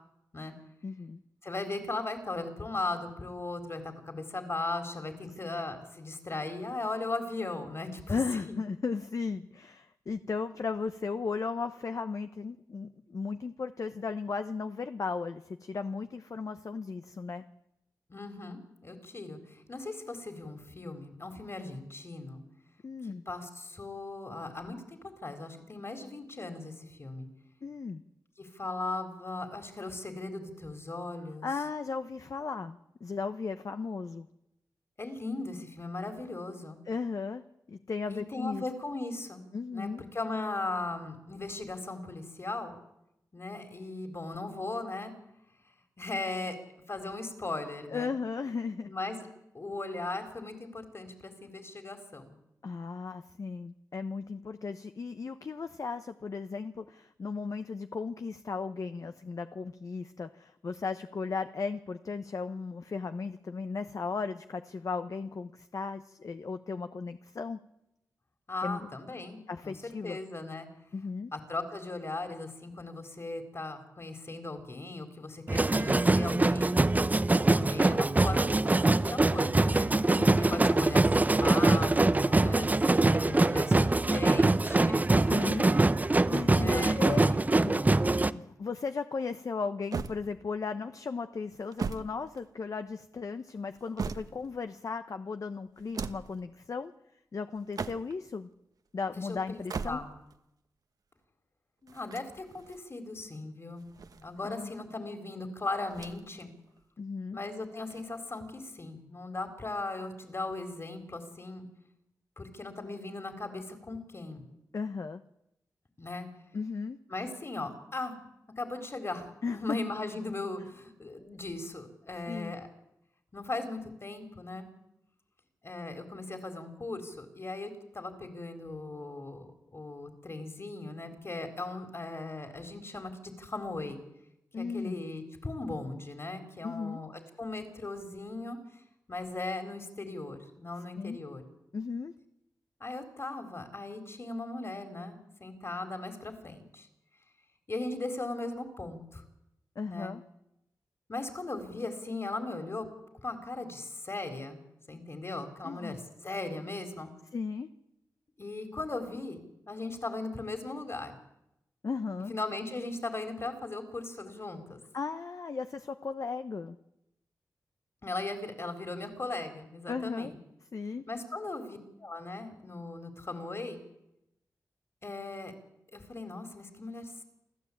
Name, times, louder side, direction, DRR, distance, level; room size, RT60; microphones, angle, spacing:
voice 1, 0.8-1.2 5.4-5.6 8.1-17.4 22.8-23.2 27.6-28.0 31.4-34.3 36.9-37.4 37.7-38.6 39.5-40.0 47.9-48.9 52.6-67.6 68.6-68.9 69.5-70.2 70.9-71.3 80.2-80.6 85.3-85.7 86.0-87.2 87.6-87.8 88.3-96.9 97.3-98.5 98.9-100.0 104.4-104.7 107.0-107.4 114.7-115.2 116.5-117.0 119.4-119.8 122.3-122.5 134.5-135.0 136.6-137.0 141.0-141.2 141.7-142.1 149.8-150.2 155.6-156.0 157.3-157.7 161.8-162.3 164.9-166.8 169.9-170.3 170.7-171.0, left 4 dB, 60° left, 9 dB, 1.0 m, -36 dB
voice 2, 1.4-8.6 18.1-22.4 23.3-27.3 28.4-31.5 35.0-36.8 38.1-39.4 39.7-42.7 43.3-45.1 46.0-46.6 46.9-48.1 48.8-49.3 49.5-52.4 68.5-69.8 70.0-70.7 71.3-76.8 77.5-80.1 80.5-85.5 86.5-87.4 99.1-100.1 101.8-103.9 104.2-106.5 107.3-111.7 112.4-114.4 116.0-116.3 117.1-118.2 118.6-122.7 123.3-124.7 125.6-134.0 134.6-137.1 137.4-138.6 139.1-141.4 142.8-146.9 147.7-149.2 149.9-150.1 151.1-152.9 153.2-154.6 154.9-157.1 158.4-161.2 162.3-164.8 168.0-170.4 171.1-173.8 175.0-175.5 175.9-177.2, left 2 dB, 40° left, 6 dB, 4.3 m, -38 dB
sound 1, 75.5-88.3, right 2 dB, 25° right, 0.8 m, -24 dB
sound 2, 89.9-90.7 91.5-92.9 93.5-94.6 95.7-96.4 97.5-98.3 99.5-100.4 101.9-102.8 103.7-104.7 105.9-106.4 106.8-106.9 107.8-108.6, right 5 dB, 70° right, 1.1 m, -40 dB
28.5 x 13.0 x 8.7 m, 0.87 s
cardioid pair, 60°, 7 cm